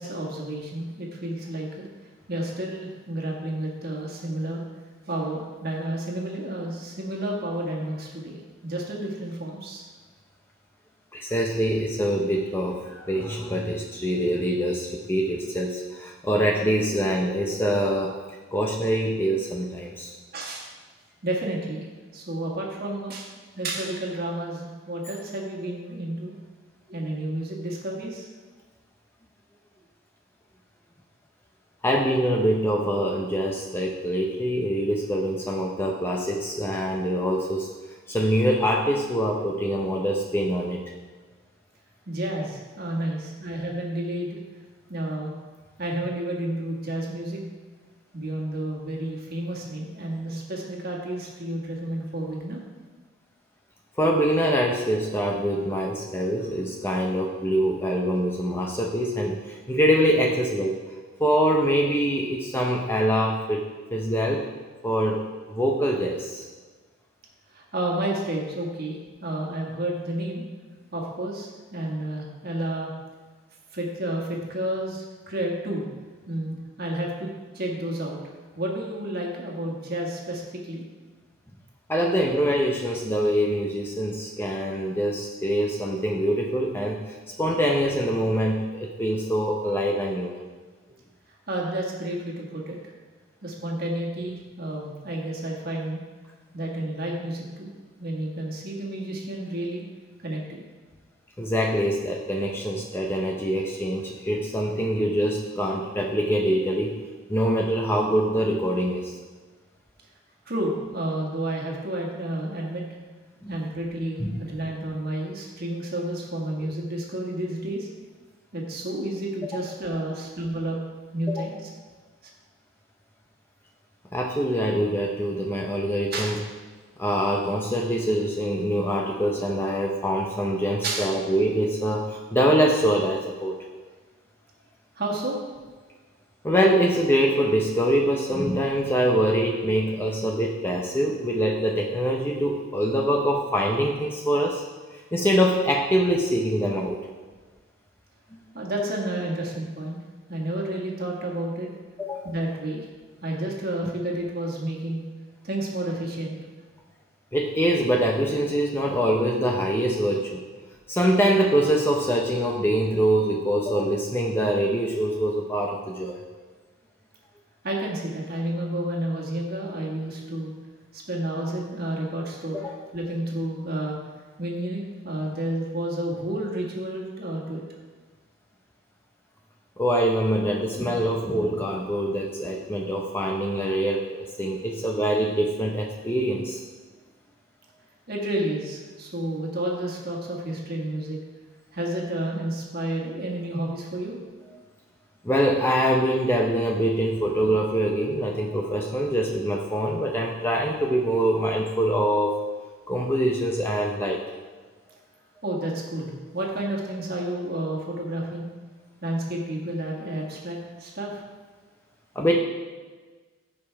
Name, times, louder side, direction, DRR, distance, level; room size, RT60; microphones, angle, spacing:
voice 1, 0.0-1.9 2.3-4.6 5.1-9.8 20.3-20.7 21.2-21.9 22.1-26.4 26.9-28.3 42.1-44.4 44.9-45.3 45.8-47.5 48.1-52.6 67.5-70.4 70.9-72.9 73.7-75.9 76.3-77.3 77.5-78.2 78.5-80.8 91.5-92.8 93.4-96.0 96.5-97.7 98.0-99.8 100.2-100.6 110.4-112.9 113.5-117.9 118.5-120.8 121.1-121.6 126.1-126.4 130.8-131.1 134.9-135.4 148.5-150.0 150.3-151.7 152.2-152.9 153.2-155.0 155.4-156.4 167.6-170.5 170.9-174.0 174.4-177.6 181.0-181.1 188.1-191.2 191.7-194.2 205.4-208.5 209.0-211.2, right 1 dB, 45° right, -1 dB, 1.5 m, -30 dB
voice 2, 11.1-18.2 18.5-20.1 31.8-37.7 38.1-40.8 54.0-60.7 61.2-63.6 63.9-64.5 64.8-66.4 81.9-90.4 101.4-107.0 107.3-109.1 113.4-113.6 114.2-114.4 119.4-119.6 121.3-121.5 124.1-126.4 127.0-133.6 136.4-144.6 144.9-147.1 152.0-152.3 157.3-160.4 160.9-166.2 172.5-172.7 179.8-186.6 195.2-202.4 202.9-204.2 212.2-212.4, equal, 10° left, -1 dB, 0.6 m, -24 dB
14.5 x 5.2 x 3.4 m, 1.4 s
head